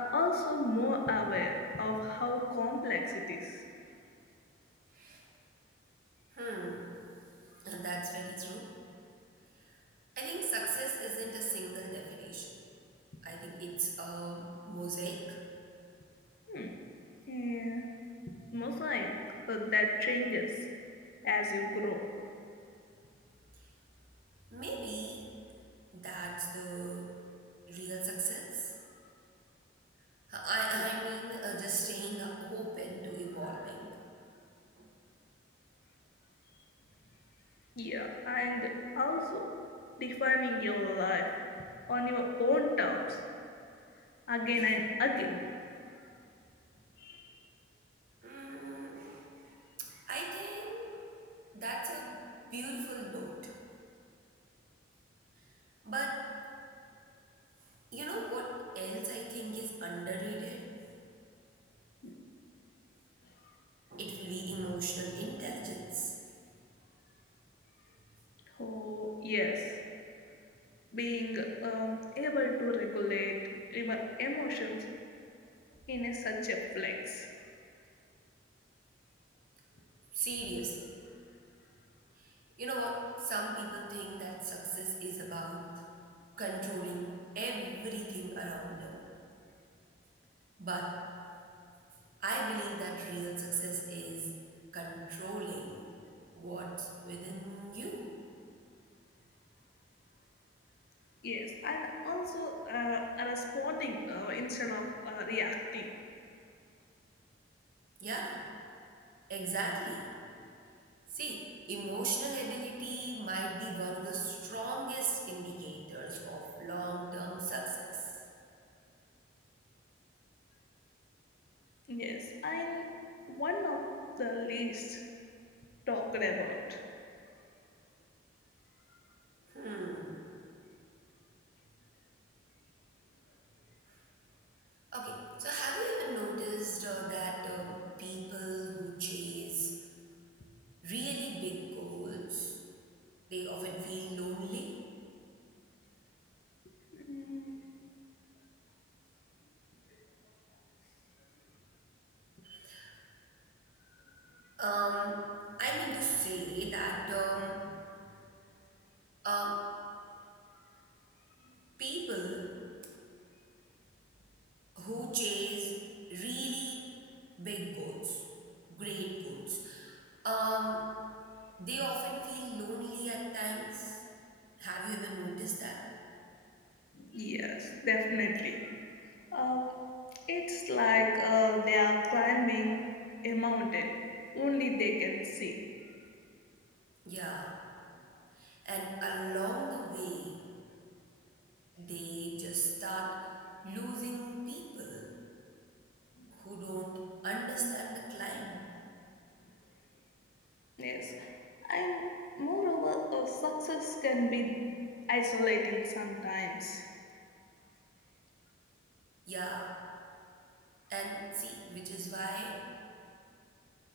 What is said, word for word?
also more aware of how complex it is. And that's very true. I think success isn't a single definition. I think it's a mosaic. Yeah, mosaic uh, that changes as you grow. Maybe that's the real success. I, I mean, uh, just staying open to evolving. Yeah, and also defining your life on your own terms again and again. I think that's a beautiful note. But you know what else I think is underrated? It will be emotional intelligence. Oh, yes, being um, able to regulate your emotions in a such a flex. Seriously. You know what? Some people think that success is about controlling everything around them. But I believe that real success is controlling what's within you. Yes, and also uh, responding uh, instead of uh, reacting. Yeah, exactly. See, emotional ability might be one of the strongest indicators of long term success. Yes, and one of the least talked about. Okay, so have you ever noticed uh, that uh, people who chase really big goals, they often feel lonely? Um, I mean to say that um, um, people who chase really big goals, great goals, um, they often feel lonely at times. Have you ever noticed that? Yes, definitely. Um, it's like uh, they are climbing a mountain, only they can see. Yeah, and along the way, they just start losing people who don't understand the climb. Yes, and moreover, uh, success can be isolating sometimes. Yeah, and see, which is why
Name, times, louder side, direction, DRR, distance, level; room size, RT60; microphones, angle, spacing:
voice 1, 0.0-3.6 16.5-16.7 17.3-17.9 18.5-19.1 19.5-20.4 21.2-22.1 37.8-38.7 39.0-39.5 40.0-41.3 41.9-43.2 44.3-45.4 47.0-47.2 62.0-62.1 68.6-69.8 70.9-73.4 73.7-74.8 75.9-77.3 101.2-105.9 121.9-122.8 123.3-123.9 124.2-125.0 125.9-126.8 146.9-147.6 176.9-178.6 179.3-179.6 180.3-182.8 183.2-183.9 184.3-185.6 196.2-196.3 200.8-201.3 201.7-202.0 202.4-204.5 205.1-206.8, left 3 dB, 55° left, 3 dB, 0.6 m, -32 dB
voice 2, 6.3-6.9 7.6-8.7 9.7-9.8 10.2-12.6 13.2-15.4 24.5-25.2 25.9-27.1 27.7-28.7 30.3-34.0 34.8-34.9 44.5-44.7 48.2-51.0 51.5-52.2 52.5-53.5 55.8-56.2 57.9-60.7 63.9-66.1 80.1-80.9 82.2-82.3 82.6-85.9 86.4-89.0 90.6-91.0 92.2-94.3 94.7-95.9 96.4-98.1 108.0-108.4 109.3-110.1 111.1-118.1 129.5-130.2 134.9-139.7 140.8-142.6 143.3-144.7 152.4-153.0 154.6-155.2 155.6-157.8 159.2-159.7 161.8-162.5 164.8-165.8 166.1-166.9 167.4-168.2 168.7-170.9 171.6-174.0 174.6-175.8 187.0-187.6 188.4-190.4 191.8-193.4 193.6-195.1 196.3-198.7 209.3-209.8 210.9-212.6, right 3 dB, 50° right, 0 dB, 0.9 m, -38 dB
9.1 x 4.7 x 3.3 m, 2.4 s
head